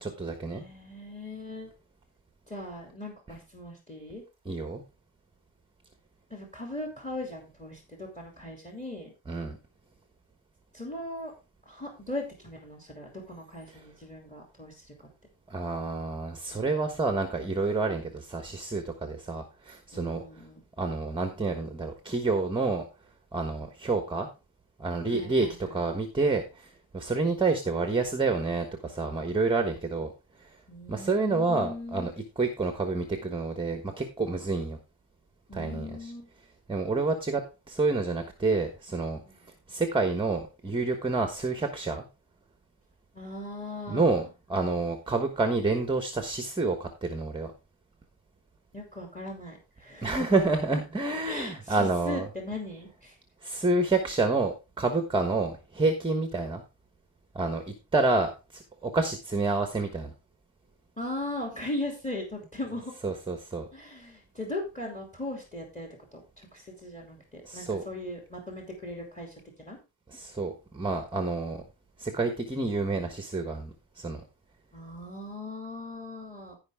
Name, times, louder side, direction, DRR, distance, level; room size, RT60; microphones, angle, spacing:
voice 1, 0.0-0.6 4.4-4.8 9.3-9.6 15.5-20.4 20.8-22.8 23.3-24.3 24.8-30.1 30.4-30.6 30.9-34.8 35.5-36.1 36.7-39.2 39.7-42.0 43.9-44.2 44.5-47.5 50.0-52.3 53.4-56.6 57.3-57.6 57.9-60.1 63.0-63.7 67.4-67.8 70.1-71.6 72.0-74.2, right 3 dB, 10° right, 7 dB, 1.2 m, -28 dB
voice 2, 0.5-1.7 2.5-4.2 6.3-9.1 10.7-11.3 11.6-15.1 19.9-20.6 25.1-25.8 30.7-32.1 35.5-36.3 39.2-39.3 43.1-44.0 48.7-50.1 51.2-53.2 61.0-62.9 63.7-69.8 74.7-76.5, left 1 dB, 15° left, 2 dB, 2.8 m, -39 dB
16.0 x 5.3 x 3.6 m, 0.29 s
cardioid pair, 140°, 48 cm